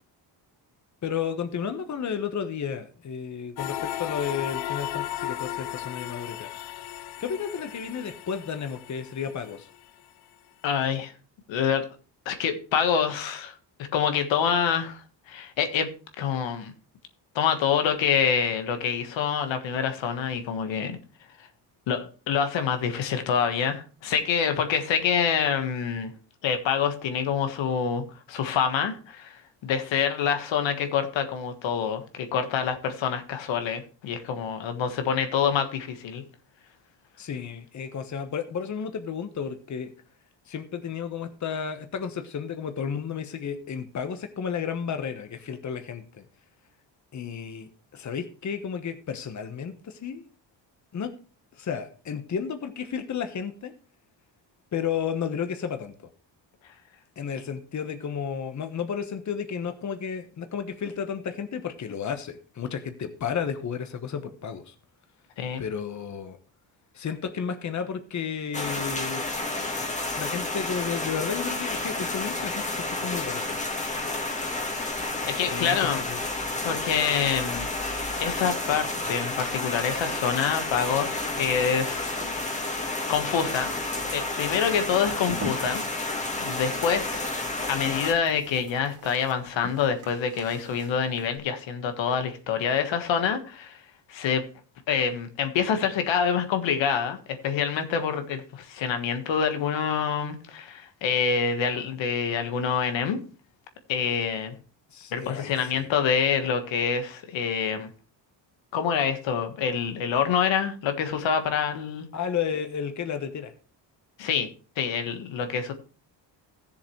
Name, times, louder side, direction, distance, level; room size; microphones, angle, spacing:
voice 1, 1.0-6.5 7.2-9.7 37.2-39.9 40.5-46.2 47.1-50.3 50.9-51.1 51.6-53.7 54.7-55.9 57.2-64.7 65.6-66.4 66.9-69.2 70.1-73.7 75.5-76.2 76.6-76.7 104.9-105.9 112.1-113.5, left 7 dB, 40° left, 1.2 m, -32 dB
sound 1, 3.6-9.8, left 13 dB, 60° left, 0.6 m, -35 dB
voice 2, 10.6-11.1 11.5-11.8 12.2-13.5 13.9-15.0 15.3-15.9 16.2-16.7 17.3-21.0 21.9-26.1 26.4-36.2 65.4-65.6 74.8-76.0 76.6-77.7 78.2-82.2 83.1-83.7 84.1-87.2 87.7-93.8 94.1-94.4 94.9-97.2 97.4-103.2 103.9-104.5 105.1-107.9 108.7-112.1 114.2-114.5 114.8-115.7, left 7 dB, 85° left, 1.5 m, -26 dB
sound 2, 68.5-88.1, left 2 dB, 15° left, 1.7 m, -31 dB
sound 3, 76.4-91.4, right 1 dB, 40° right, 2.9 m, -45 dB
16.0 x 7.1 x 3.1 m
cardioid pair, 125°, 44 cm